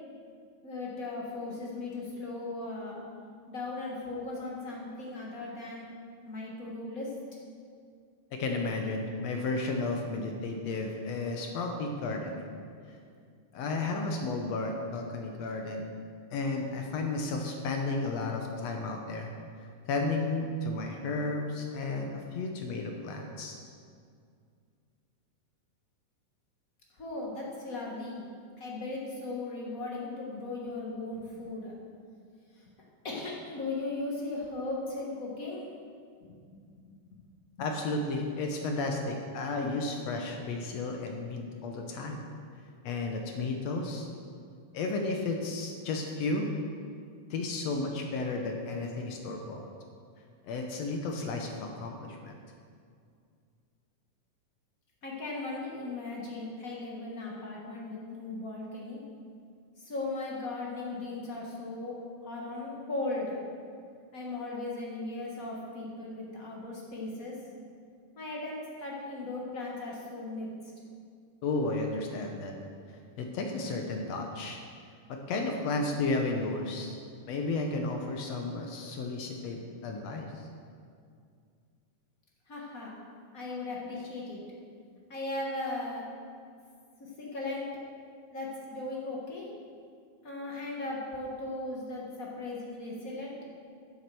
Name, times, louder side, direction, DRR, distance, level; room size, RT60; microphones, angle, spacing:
voice 1, 0.6-3.0 3.5-5.9 6.2-7.1 26.9-28.2 28.6-31.7 32.5-32.7 33.0-35.6 36.2-36.9 40.7-40.8 55.0-59.0 59.8-62.0 62.2-63.4 64.1-67.4 68.1-70.5 82.5-82.9 83.3-84.4 85.1-86.0 87.0-87.7 88.3-89.5 90.2-93.4, left 2 dB, 50° left, -3 dB, 1.0 m, -37 dB
voice 2, 8.4-12.5 12.9-13.0 13.5-15.8 16.3-19.3 19.6-23.6 37.6-42.2 42.8-44.1 44.7-46.5 47.3-49.7 50.4-52.4 71.4-72.5 73.2-74.6 75.1-77.0 77.3-80.3, left 3 dB, 70° left, 2 dB, 1.6 m, -33 dB
9.0 x 7.6 x 6.9 m, 2.3 s
omnidirectional pair, 3.8 m